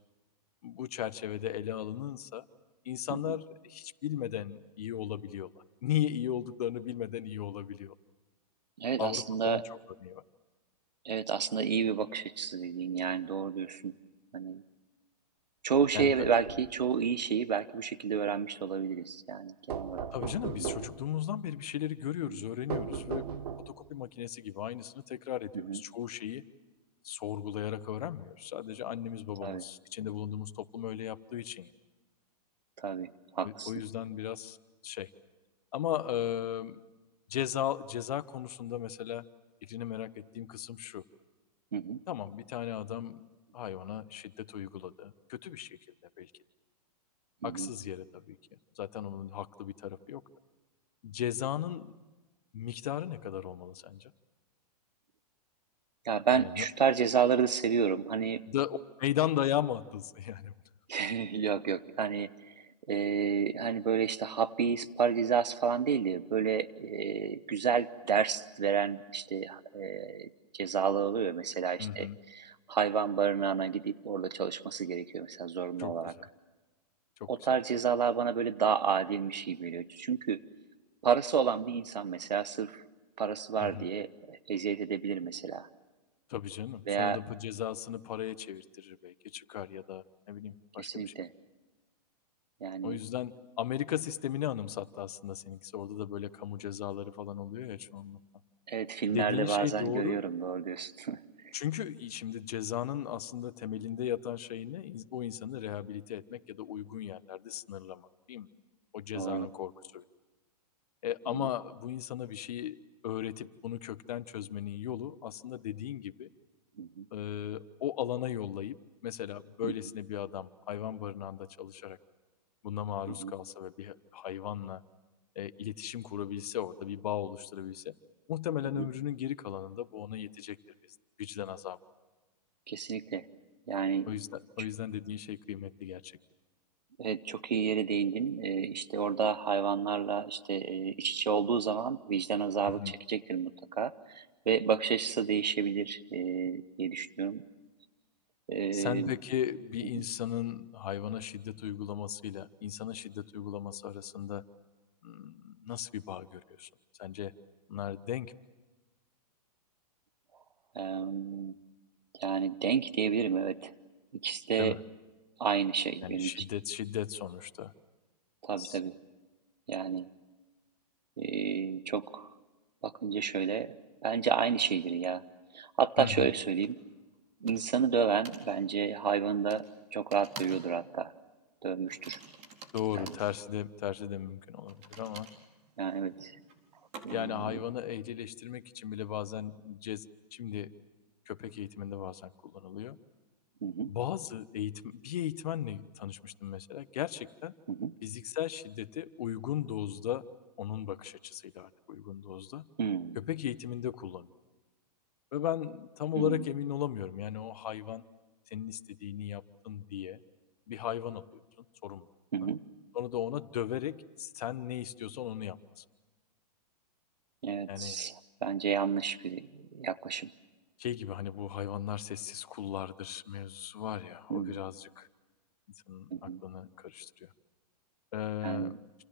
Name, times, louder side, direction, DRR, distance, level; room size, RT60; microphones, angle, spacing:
voice 1, 0.6-2.4 2.8-5.5 5.8-7.9 9.0-9.6 10.0-10.2 15.9-16.3 20.1-23.3 23.7-26.4 27.0-31.7 33.4-34.6 34.8-35.1 35.7-36.8 37.3-39.2 39.6-41.0 42.1-43.2 43.5-45.8 46.2-46.3 47.4-48.4 48.8-50.2 51.0-51.9 52.5-54.1 56.3-56.7 58.5-60.5 71.8-72.2 75.8-76.3 77.2-77.3 83.6-83.9 86.3-91.1 92.8-98.2 99.1-100.2 101.5-108.5 108.9-110.0 111.0-112.8 113.0-116.3 117.1-118.8 119.0-122.0 122.6-124.8 125.3-127.9 128.3-130.6 131.2-131.8 134.1-136.1 142.6-142.9 148.7-154.4 155.0-156.7 157.0-157.3 157.7-158.3 164.6-164.8 166.0-167.7 168.6-168.8 176.0-176.3 182.7-185.3 187.1-190.0 190.3-190.7 191.3-193.0 193.9-197.5 198.0-200.2 200.6-202.7 203.1-204.3 205.3-208.0 208.5-210.2 210.7-211.3 211.8-212.1 212.4-212.5 212.9-215.8 217.7-218.0 220.8-225.1 225.9-226.1 226.4-227.3 228.1-228.8, left 11 dB, 65° left, 13 dB, 1.2 m, -36 dB
voice 2, 8.8-9.6 11.0-14.0 14.3-14.6 15.6-20.4 22.3-22.4 25.5-25.8 29.4-29.6 32.8-33.7 41.7-42.0 47.4-47.7 56.0-58.4 60.9-62.5 62.9-72.1 72.3-76.1 77.3-80.4 81.0-82.8 83.2-85.7 86.9-87.2 90.8-91.3 92.6-93.0 98.7-101.5 109.1-109.5 111.3-111.5 116.8-117.1 119.6-119.7 123.1-123.3 128.7-128.9 132.7-133.3 133.7-134.1 137.0-147.4 148.5-149.1 149.9-150.0 160.7-161.5 162.2-163.7 164.2-164.8 165.4-166.3 168.4-168.9 169.7-170.1 171.2-172.3 172.8-173.8 174.0-175.2 175.5-176.8 177.4-181.1 181.6-182.2 182.9-183.1 185.8-186.3 187.0-187.6 193.6-193.9 197.7-197.9 202.8-203.2 206.1-206.4 212.3-212.6 217.4-220.3 224.3-224.6 226.1-226.4 228.4-228.8, right 7 dB, 85° right, 15 dB, 1.1 m, -31 dB
sound 1, 15.7-16.7 19.7-21.0 22.7-23.9, right 8 dB, 65° right, 1.9 m, -38 dB
sound 2, 176.6-176.7 177.5-177.8 178.3-178.5 179.5-179.6 180.1-180.7 180.9-181.2 181.9-183.3 184.7-187.4, right 4 dB, 30° right, 4.4 m, -48 dB
28.0 x 27.5 x 7.5 m, 1.2 s
hypercardioid pair, 120°, 21 cm